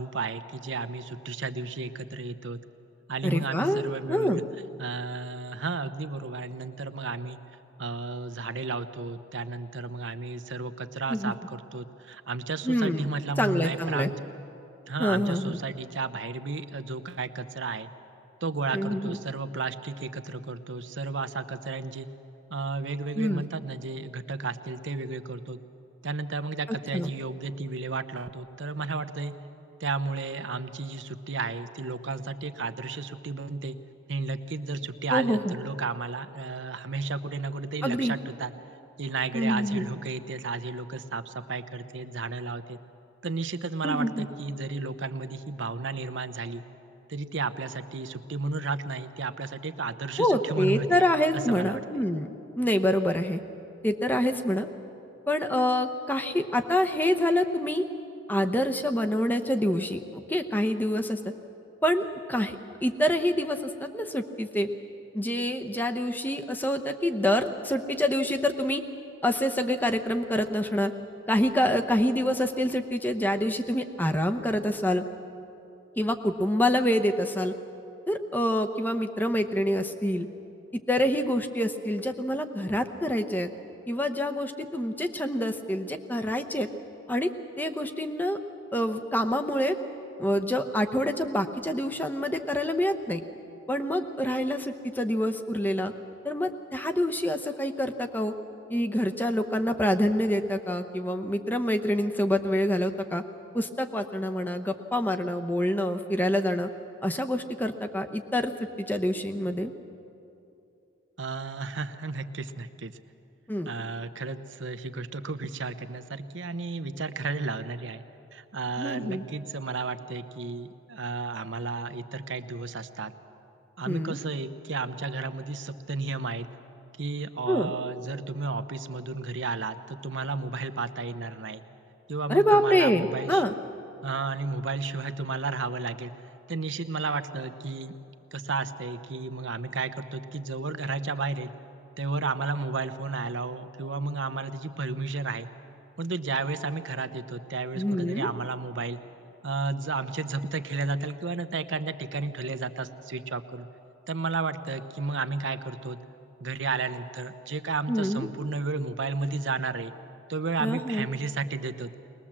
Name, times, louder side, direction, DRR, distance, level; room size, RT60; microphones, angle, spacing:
voice 1, 0.0-2.6 3.1-4.4 4.8-7.4 7.8-14.1 14.9-17.9 18.4-22.1 22.5-25.6 26.0-29.3 29.8-33.8 34.1-38.5 39.0-42.8 43.2-46.6 47.1-51.0 51.5-52.0 111.2-112.9 113.7-118.0 118.3-123.1 123.8-126.5 127.0-131.6 132.1-133.4 134.0-136.1 136.5-138.0 138.3-141.5 142.0-145.5 146.0-149.0 149.4-153.7 154.1-156.0 156.4-159.9 160.3-161.9, right 4 dB, 80° right, 11 dB, 0.8 m, -33 dB
voice 2, 3.2-3.8 4.1-4.4 11.1-11.3 12.6-13.1 13.4-14.1 15.0-15.6 18.7-19.2 23.2-23.4 26.9-27.1 35.1-35.5 37.8-38.1 39.3-39.9 43.8-44.3 50.2-53.4 53.8-54.7 55.3-57.9 58.3-61.2 61.8-64.7 65.1-68.8 69.2-70.9 71.3-75.1 76.0-77.5 78.1-80.3 80.7-83.5 83.9-86.7 87.1-88.4 88.7-89.8 90.2-93.2 93.7-95.9 96.2-98.3 98.7-103.2 103.5-106.7 107.0-108.5 108.9-109.7 113.5-113.7 118.8-119.2 123.9-124.2 127.5-127.7 132.3-133.5 147.8-148.3 157.9-158.3 160.6-161.1, equal, 10° left, 7 dB, 0.8 m, -26 dB
21.5 x 20.0 x 7.4 m, 2.9 s
head